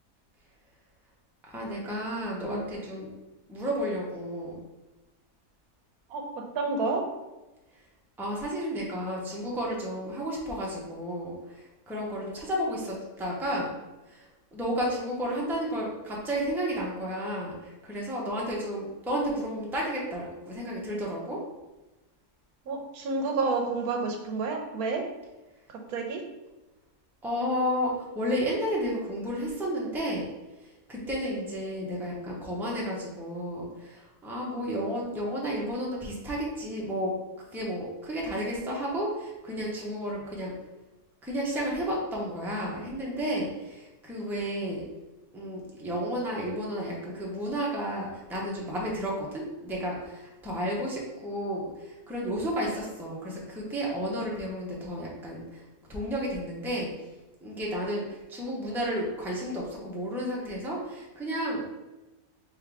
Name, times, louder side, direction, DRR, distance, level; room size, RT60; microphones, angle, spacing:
voice 1, 1.5-3.1 3.5-4.6 8.2-13.7 14.1-21.4 27.2-30.3 30.6-37.1 37.5-40.5 41.2-44.8 45.3-55.6 55.9-56.9 57.4-61.7, equal, ahead, -4 dB, 0.5 m, -32 dB
voice 2, 6.1-7.0 22.7-25.0 25.7-26.2, right 3 dB, 70° right, 2 dB, 1.1 m, -30 dB
3.7 x 2.7 x 4.6 m, 1.1 s
omnidirectional pair, 1.7 m